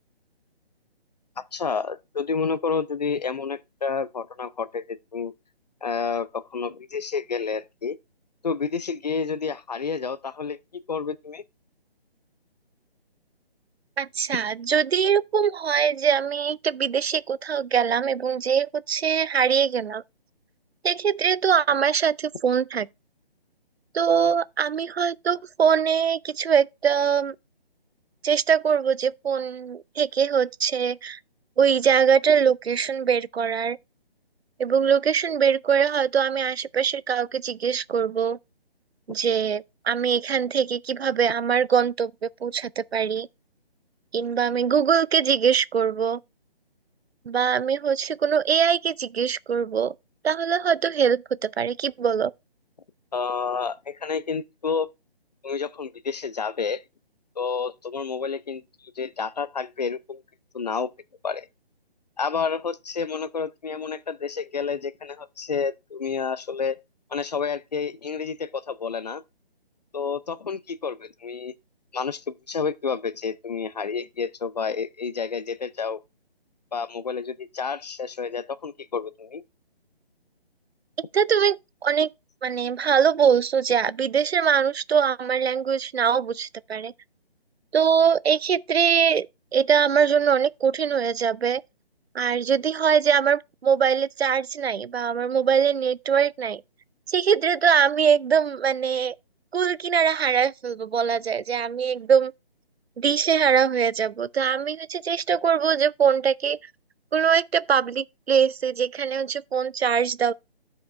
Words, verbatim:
আচ্ছা, যদি মনে করো যদি এমন একটা ঘটনা ঘটে যে তুমি আহ কখনো বিদেশে গেলে আর কি, তো বিদেশে গিয়ে যদি হারিয়ে যাও তাহলে কি করবে তুমি? আচ্ছা, যদি এরকম হয় যে আমি একটা বিদেশে কোথাও গেলাম এবং যে হচ্ছে হারিয়ে গেলাম, সেক্ষেত্রে তো আমার সাথে ফোন থাকে। তো আমি হয়তো ফোনে কিছু একটা চেষ্টা করব যে ফোন থেকে হচ্ছে ওই জায়গাটার লোকেশন বের করার, এবং লোকেশন বের করে হয়তো আমি আশেপাশের কাউকে জিজ্ঞেস করব যে আমি এখান থেকে কিভাবে আমার গন্তব্যে পৌঁছাতে পারি, কিংবা আমি গুগলকে জিজ্ঞেস করব, বা আমি হচ্ছে কোনো এআই কে জিজ্ঞেস করব। তাহলে হয়তো হেল্প হতে পারে, কি বলো? আহ এখানে কিন্তু তুমি যখন বিদেশে যাবে, তো তোমার মোবাইলে কিন্তু যে ডাটা থাকবে এরকম কিন্তু নাও পেতে পারে। আবার হচ্ছে মনে করো তুমি এমন একটা দেশে গেলে যেখানে হচ্ছে তুমি আসলে মানে সবাই আর কি ইংরেজিতে কথা বলে না, তো তখন কি করবে তুমি? মানুষকে বুঝাবে কিভাবে যে তুমি হারিয়ে গিয়েছো বা এ- এই জায়গায় যেতে চাও? বা মোবাইলে যদি চার্জ শেষ হয়ে যায় তখন কি করবে তুমি? এটা তুমি অনেক মানে ভালো বলছো যে বিদেশের মানুষ তো আমার ল্যাঙ্গুয়েজ নাও বুঝতে পারে। তো এই ক্ষেত্রে এটা আমার জন্য অনেক কঠিন হয়ে যাবে। আর যদি হয় যে আমার মোবাইলে চার্জ নাই বা আমার মোবাইলে নেটওয়ার্ক নাই, সেক্ষেত্রে তো আমি একদম মানে কুল কিনারা হারায় ফেলবো, বলা যায় যে আমি একদম দিশেহারা হয়ে যাব। তো আমি হচ্ছে চেষ্টা করব যে ফোনটাকে কোনো একটা পাবলিক প্লেসে, যেখানে হচ্ছে ফোন চার্জ দাও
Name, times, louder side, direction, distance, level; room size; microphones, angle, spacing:
voice 1, 1.4-5.3 5.8-8.0 8.4-10.6 10.9-11.4 53.1-54.9 55.4-56.8 57.4-60.2 60.5-60.9 61.2-61.5 62.2-66.8 67.1-69.2 69.9-71.5 71.9-76.0 76.7-79.4, left 5 dB, 45° left, 0.5 m, -29 dB
voice 2, 14.0-20.0 20.8-22.9 23.9-27.3 28.2-31.2 31.6-33.8 34.6-38.4 39.1-43.3 44.1-46.2 47.3-49.9 50.2-52.3 81.1-82.1 82.4-86.9 87.7-89.3 89.5-91.6 92.1-96.6 97.1-99.1 99.5-102.3 103.0-106.6 107.1-110.3, right 7 dB, 85° right, 0.6 m, -22 dB
13.5 x 4.9 x 3.3 m
figure-of-eight pair, 160°, 30 cm